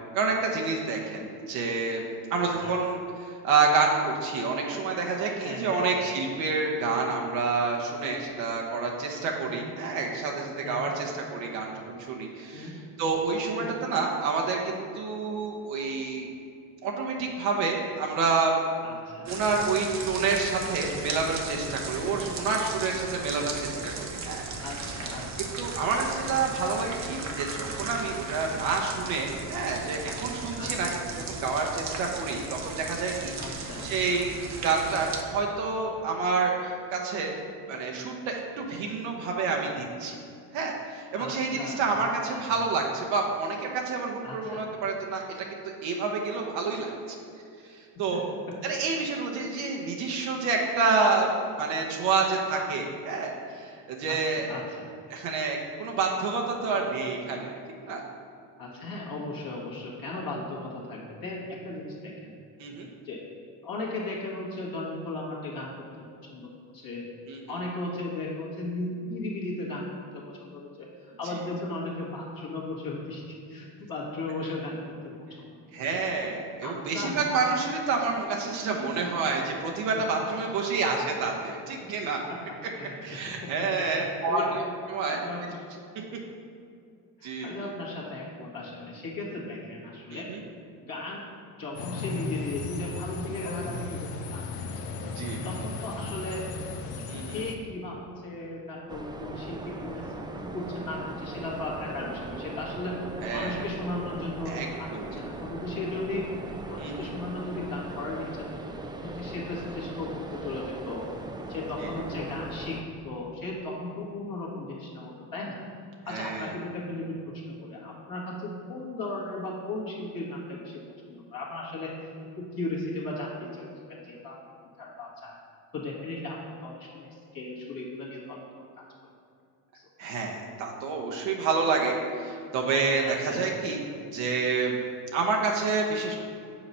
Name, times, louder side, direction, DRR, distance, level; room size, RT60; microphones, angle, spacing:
voice 1, 0.1-16.3 16.8-18.5 19.3-24.6 25.6-30.9 31.1-34.3 34.6-37.4 37.7-40.2 40.5-45.2 45.8-47.2 48.0-48.3 48.6-51.3 51.6-54.6 55.1-57.6 57.8-58.1 62.6-62.9 67.3-67.5 75.7-82.2 83.0-84.4 84.9-85.2 86.1-86.2 87.2-87.5 90.1-90.4 95.0-95.5 97.1-97.4 103.2-103.6 104.5-104.7 104.9-105.2 106.8-107.1 111.8-112.0 116.1-116.5 130.0-133.8 134.1-134.8 135.1-136.2, right 4 dB, 70° right, 0 dB, 1.0 m, -28 dB
voice 2, 2.4-2.7 5.4-5.8 9.5-9.7 10.6-10.9 12.5-12.8 13.5-13.7 18.8-19.3 22.0-22.4 23.3-23.5 24.6-25.5 30.6-31.0 33.4-33.8 41.1-42.5 44.2-44.7 47.9-48.6 54.1-54.9 58.6-62.3 63.0-63.2 63.6-67.1 67.5-69.9 70.1-73.2 73.5-75.1 75.4-75.5 76.6-77.2 78.8-79.3 80.0-80.3 81.8-82.4 82.7-84.6 85.1-85.6 87.2-90.3 90.8-91.2 91.6-94.5 95.4-96.5 97.3-100.0 100.3-103.0 103.3-106.3 106.7-111.1 111.5-115.6 116.0-117.2 117.5-120.8 121.1-122.1 122.4-124.3 124.8-125.4 125.7-129.1 129.7-129.8 133.0-133.4, left 2 dB, 45° left, -5 dB, 1.6 m, -36 dB
sound 1, 19.2-35.2, right 3 dB, 35° right, 1.0 m, -37 dB
sound 2, 91.8-97.6, left 3 dB, 90° left, 0.7 m, -36 dB
sound 3, 98.9-112.8, right 2 dB, 10° right, 0.3 m, -39 dB
5.9 x 4.0 x 5.5 m, 2.4 s
supercardioid pair, 75°, 48 cm